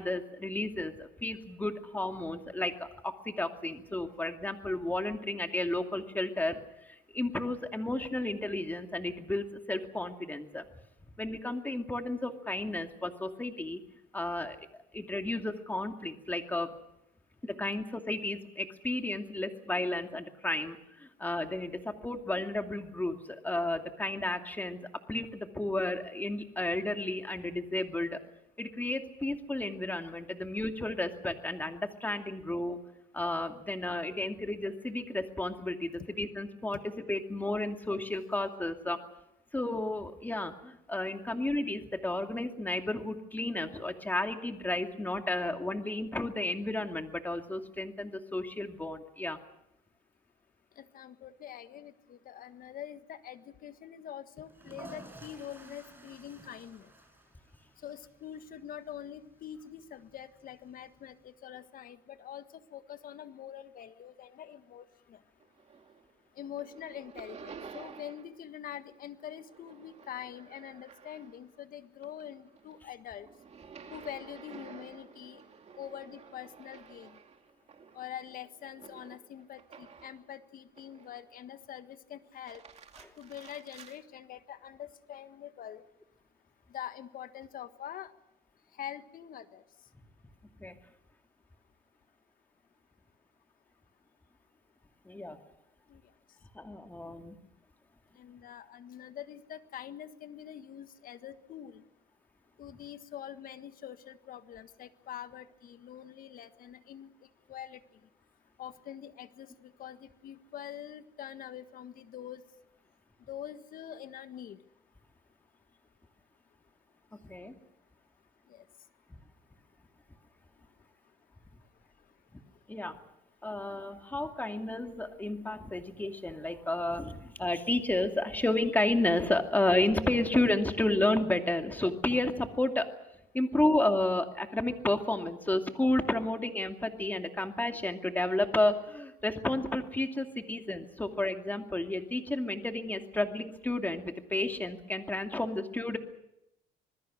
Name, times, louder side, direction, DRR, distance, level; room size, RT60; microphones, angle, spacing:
voice 1, 0.0-6.6 6.9-10.6 11.2-13.8 14.1-14.6 14.9-16.7 17.4-24.8 25.1-28.2 28.6-32.8 33.1-39.0 39.5-49.4 90.6-90.8 95.0-95.4 96.5-97.4 117.2-117.5 122.7-123.0 123.4-132.9 133.3-146.0, left 2 dB, 10° left, 5 dB, 2.5 m, -32 dB
voice 2, 50.8-56.9 57.8-62.4 62.7-65.2 66.4-73.3 73.9-75.4 75.8-77.2 77.9-82.6 83.2-85.8 86.7-88.1 88.8-89.6 95.9-96.0 98.2-101.8 102.6-107.1 107.5-107.8 108.6-112.4 113.3-114.6 118.5-118.6, left 10 dB, 55° left, 10 dB, 1.5 m, -45 dB
sound 1, 54.4-61.2, right 2 dB, 10° right, 7.6 m, -53 dB
vitamin shaker, 65.4-66.1 66.4-68.4 68.7-71.6 71.9-80.3 80.7-81.4 82.3-84.0, right 6 dB, 40° right, 2.5 m, -52 dB
26.0 x 20.5 x 6.4 m, 0.83 s
cardioid pair, 110°, 17 cm